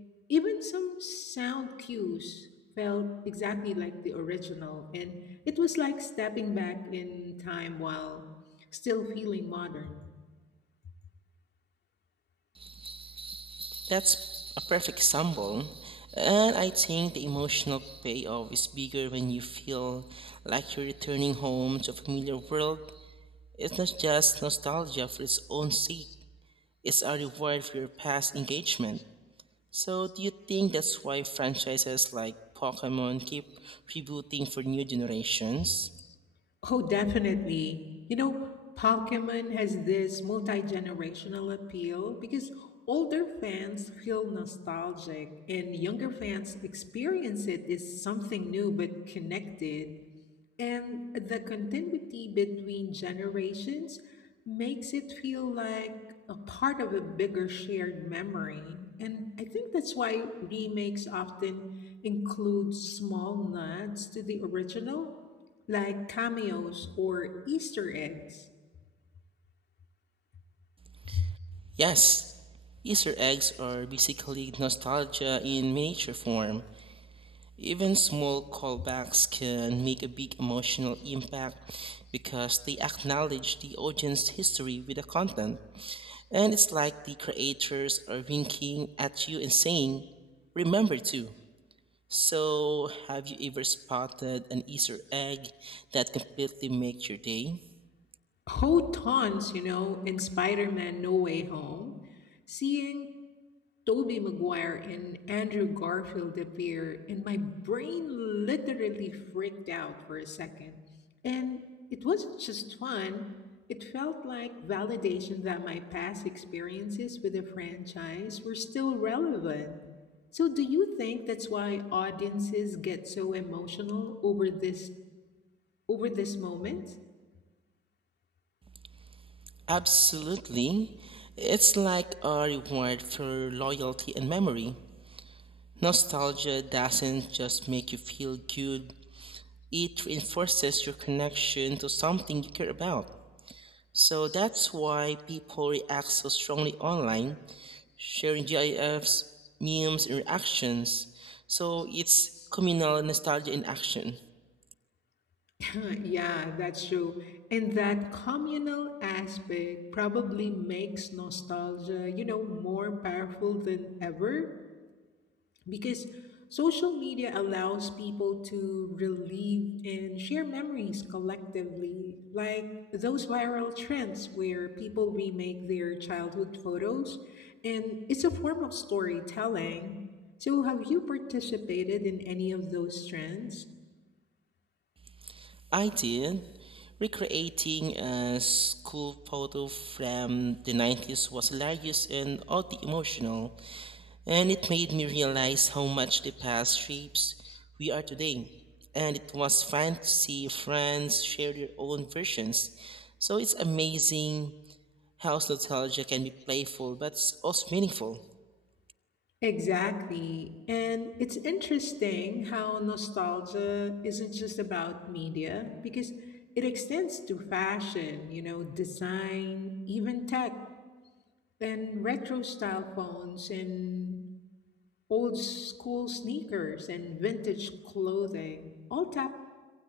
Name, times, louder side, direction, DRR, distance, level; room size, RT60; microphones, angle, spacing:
voice 1, 0.3-2.5 2.8-5.1 5.5-8.2 8.7-10.0 36.6-37.8 38.1-38.4 38.8-49.9 50.6-54.0 54.5-55.9 56.3-61.6 62.0-65.1 65.7-68.4 71.1-71.3 98.5-101.9 102.5-103.1 103.9-110.8 111.2-111.6 111.9-113.3 113.7-119.8 120.3-124.9 125.9-126.8 155.6-164.5 165.7-166.0 166.5-180.0 180.4-183.6 209.4-216.1 216.6-220.6 221.6-224.2 225.1-229.3, left 6 dB, 55° left, 5 dB, 2.2 m, -33 dB
voice 2, 12.6-23.1 23.6-26.1 26.8-29.0 29.7-35.9 71.1-71.3 71.8-72.2 72.8-77.0 77.6-90.0 90.6-91.3 92.1-97.6 129.7-134.8 135.1-135.4 135.8-139.4 139.7-143.0 143.5-149.3 149.6-154.2 185.2-198.5 198.9-204.5 205.2-208.2, right 4 dB, 25° right, 14 dB, 0.7 m, -30 dB
26.0 x 24.5 x 8.5 m, 1.4 s
cardioid pair, 90°, 20 cm